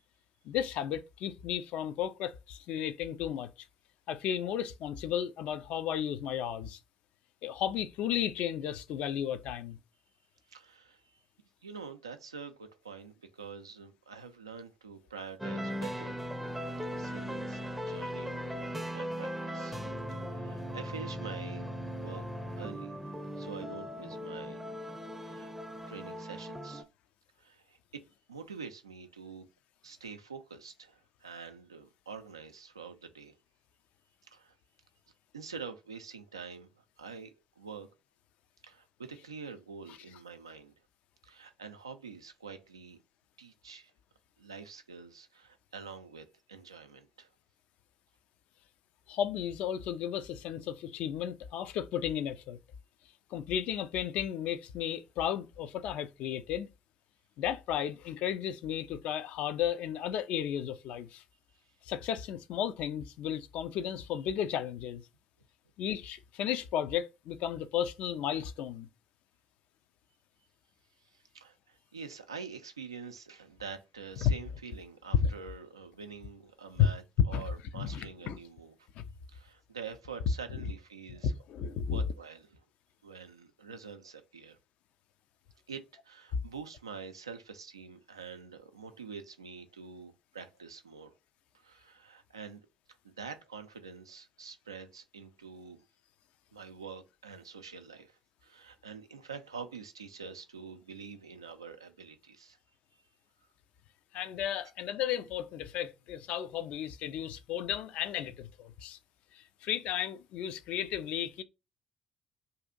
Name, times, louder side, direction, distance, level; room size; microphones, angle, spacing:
voice 1, 0.4-3.5 4.1-6.8 7.4-9.8 49.1-52.6 53.3-56.7 57.4-61.2 61.8-65.0 65.8-68.9 74.2-74.3 75.2-75.3 76.8-76.9 77.3-77.4 77.7-78.4 79.0-79.1 80.6-80.7 81.5-82.0 104.1-109.0 109.3-111.4, left 9 dB, 60° left, 0.3 m, -34 dB
voice 2, 10.5-11.2 11.6-16.2 16.9-19.8 20.1-21.7 22.0-22.2 22.6-22.9 23.4-24.6 25.2-25.5 25.9-26.8 27.4-28.0 28.3-29.4 29.8-33.4 34.3-34.5 35.3-37.3 37.6-37.9 38.6-40.7 41.2-43.0 43.4-43.9 44.4-47.3 71.0-78.7 79.3-81.3 81.9-82.6 83.0-84.6 85.7-91.1 91.5-92.6 93.0-95.8 96.5-102.6 102.9-103.0, right 5 dB, 90° right, 0.3 m, -46 dB
sound 1, 15.4-26.8, equal, 5° right, 0.5 m, -38 dB
2.7 x 2.4 x 3.6 m
figure-of-eight pair, 50°, 2 cm